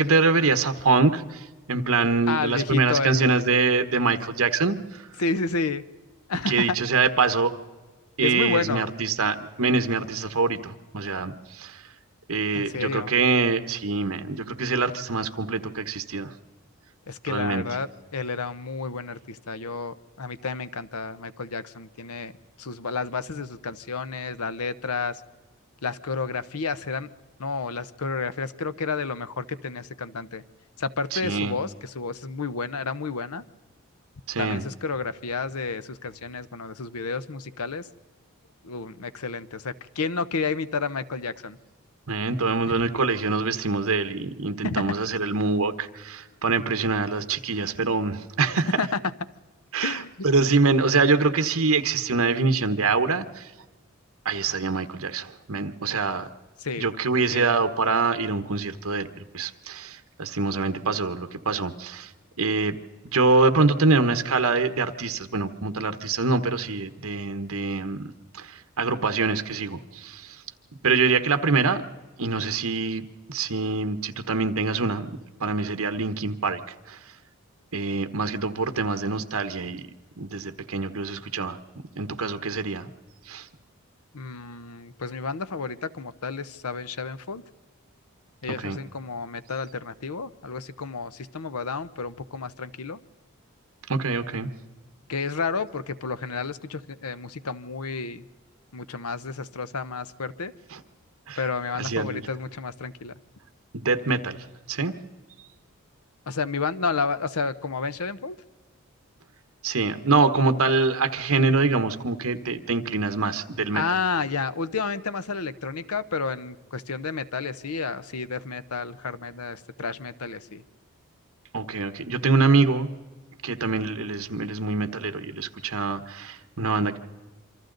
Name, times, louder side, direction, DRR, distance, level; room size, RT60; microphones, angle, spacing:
voice 1, 0.0-5.1 6.5-7.5 8.2-11.8 12.3-16.3 17.3-17.6 31.1-31.6 34.3-34.6 42.1-48.7 49.7-53.5 54.2-56.3 56.8-62.1 62.4-62.7 63.0-68.0 68.3-70.4 70.8-71.8 72.2-75.1 75.4-76.6 76.9-77.0 77.7-79.8 80.2-81.6 82.0-82.9 83.3-83.5 88.6-88.8 93.9-94.5 100.7-100.8 101.3-101.4 101.7-102.2 103.7-104.9 109.6-113.8 121.5-122.9 123.4-127.0, right 4 dB, 75° right, 9 dB, 1.1 m, -24 dB
voice 2, 2.3-3.4 5.2-5.8 6.3-6.8 8.2-8.9 12.5-13.1 17.1-22.3 22.6-25.2 25.8-27.1 27.4-30.4 30.8-33.4 34.4-37.9 38.6-41.6 42.7-42.8 44.6-44.8 48.8-49.0 49.8-50.1 56.6-56.9 57.2-57.6 84.1-87.4 88.4-93.0 95.1-98.3 98.7-100.5 101.4-103.1 106.3-108.4 113.7-120.6, left 4 dB, 90° left, 14 dB, 0.9 m, -30 dB
27.0 x 25.0 x 4.0 m, 1.3 s
head